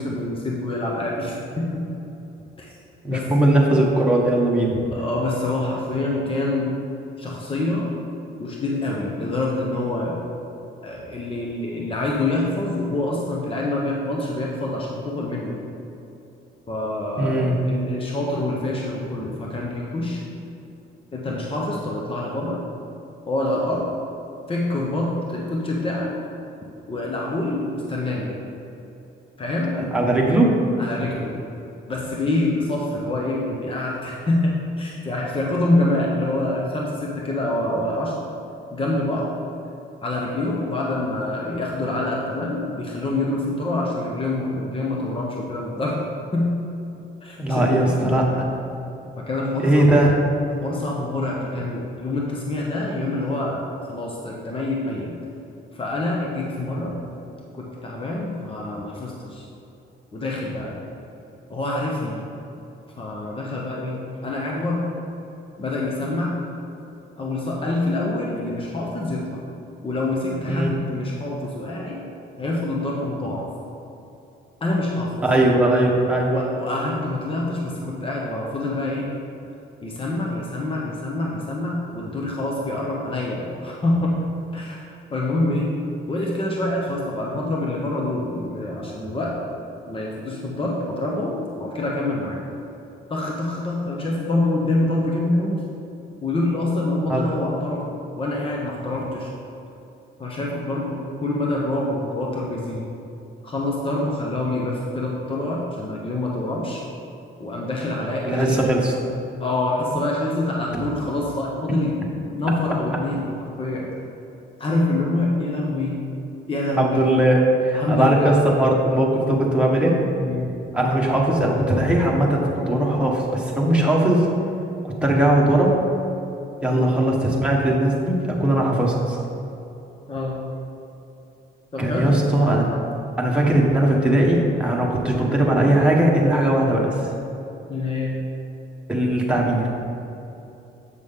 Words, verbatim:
نسيت ويلعب عادي. بس المهم نحفظ القرآن، يلا بينا. اه بس هو حرفيا كان شخصية وشديد قوي لدرجة ان هو آه، اللي اللي اللي عايزه يحفظ وهو اصلا في العلم ما بيحفظش، بيحفظ عشان تاخد منه. امم فالشاطر والفاشل وكله، فكان بيخش انت مش حافظ، طب اطلع لي بره، اقعد على الارض، فك وبط الكوتش بتاعك والعبولي واستناني، فاهم؟ على رجله. على رجله. بس بايه، بصف اللي هو ايه، في قاعد يعني بياخدهم جماعي اللي هو خمسه سته كده او ولا عشره جنب بعض على رجليهم، وبعد ما ياخدوا العلقه تمام بيخليهم يجروا في الطرق عشان رجليهم رجليهم ما تورمش وكده من الضرب. لا يا اسطى لا. فكان الحوار ايه صعب. ده؟ الحوار صعب ومرعب، كان يوم التسميع ده يوم اللي هو خلاص ده انت ميت ميت. فانا جيت في مره كنت تعبان فما حفظتش وداخل بقى، وهو عارفني، فدخل بقى ايه، انا قاعد بره، بدأ يسمع. اول ص- قال في الاول اللي مش حافظ يطلع، ولو مسكت حد امم مش حافظ وقاعد هياخد الضرب مضاعف. انا مش حافظ ايوه ايوه و- ايوه. وقعدت ما طلعتش، بس كنت قاعد ورا، فضل بقى ايه، يسمع يسمع يسمع يسمع، والدور خلاص بيقرب عليا. فالمهم ايه، وقف كده شويه، قال خلاص طبعا هضرب اللي بره دول عشان الوقت ما ياخدوش في الضرب، هضربهم وبعد كده اكمل معاهم. طخ طخ طخ، انا شايف ضرب قدامي، ضرب جامد موت، ودول اللي اصلا اللي هم طلعوا على الضرب، وانا قاعد ما احترمتش. فشايف الضرب، كل مدى الرعب والتوتر بيزيد. خلص ضرب وخلاهم يلفوا كده في الطرقه عشان رجليهم ما تورمش، وقام داخل عليا قال لسه لي خلص. اه الحصه بقى خلصت على طول خلاص، بقى فاضل نفر او اتنين حرفيا. عارف اللي هو يا لهوي، يا الحمد لهوي. لله. الحمد انا عارف يا اسطى لله. الحوار- الموقف ده كنت بعمل ايه. مم. انا مش حافظ، انا كنت دحيح عامه، كنت بروح حافظ، بس لو مش حافظ كنت ارجع اقعد ورا، يلا خلص تسمعك للناس دي اكون انا حفظت. اه طب كان يا حلو. اسطى انا أنا فاكر ان انا في ابتدائي انا ما كنتش بتضرب على اي حاجه الا حاجه واحده بس، اللي هي التعبير.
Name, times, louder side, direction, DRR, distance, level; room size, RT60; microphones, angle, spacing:
voice 1, 0.0-1.9 2.6-2.7 3.1-3.3 4.9-6.7 7.2-7.9 8.4-10.2 10.8-15.6 16.7-20.2 21.1-22.6 23.3-23.9 24.5-26.1 26.9-28.3 29.4-29.8 30.8-31.3 31.9-38.2 38.7-39.3 40.0-46.0 46.3-46.5 47.2-48.0 49.3-50.0 50.6-55.1 55.7-57.0 57.5-59.5 60.1-60.8 61.5-62.2 63.0-64.9 65.6-66.3 67.2-69.4 69.8-72.0 72.4-73.4 74.6-75.2 76.3-79.1 79.8-84.2 84.5-84.8 85.1-85.8 86.1-89.3 89.9-92.4 93.1-95.7 96.2-99.3 100.2-102.8 103.4-106.8 107.4-108.6 109.4-111.9 112.2-113.3 113.6-113.9 114.6-116.1 116.5-117.0 117.7-118.3 120.2-120.5 130.1-130.4 131.7-132.3 135.6-135.8 137.7-138.2, left 2 dB, 25° left, -3 dB, 1.0 m, -26 dB
voice 2, 3.0-4.8 17.2-17.5 29.7-30.5 47.4-48.2 49.6-50.1 70.5-70.7 75.2-76.3 97.1-97.2 108.2-108.9 116.8-120.0 120.7-124.3 125.0-125.8 126.6-129.2 131.8-132.7 133.2-136.9 138.9-139.7, right 1 dB, 5° right, -3 dB, 1.5 m, -19 dB
8.2 x 6.1 x 3.7 m, 2.9 s
cardioid pair, 90°, 20 cm